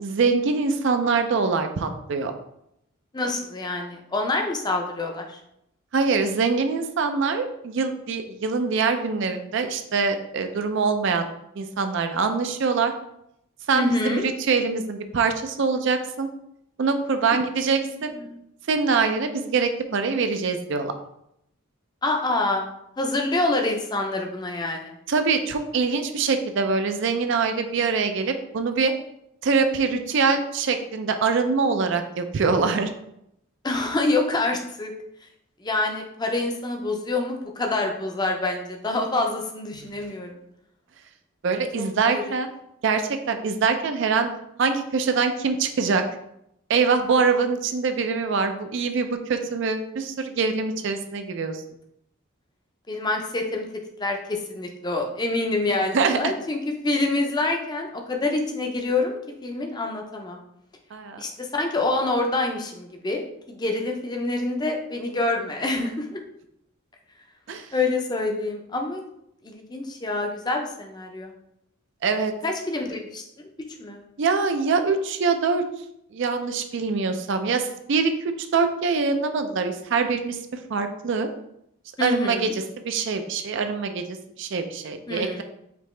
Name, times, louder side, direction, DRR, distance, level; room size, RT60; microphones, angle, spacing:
voice 1, 0.0-2.3 5.9-11.3 11.6-12.9 13.7-16.3 16.8-18.1 18.7-20.9 25.1-28.9 29.4-32.9 41.4-42.5 42.8-44.3 44.6-46.0 46.7-51.6 55.9-56.2 60.9-61.2 67.5-67.7 72.0-72.3 74.2-75.6 76.1-80.4 80.7-81.3 82.0-82.5 82.8-85.4, right 4 dB, 60° right, 7 dB, 0.4 m, -24 dB
voice 2, 3.1-5.4 13.7-14.3 17.8-17.9 18.2-18.4 22.0-22.7 23.0-25.0 33.6-34.9 35.6-40.4 41.8-42.4 52.9-53.6 54.0-60.4 61.2-66.2 67.7-69.0 69.4-71.3 72.4-73.2 73.8-74.0 82.0-82.5 85.1-85.4, left 2 dB, 20° left, 2 dB, 0.5 m, -26 dB
5.1 x 2.8 x 3.2 m, 0.78 s
head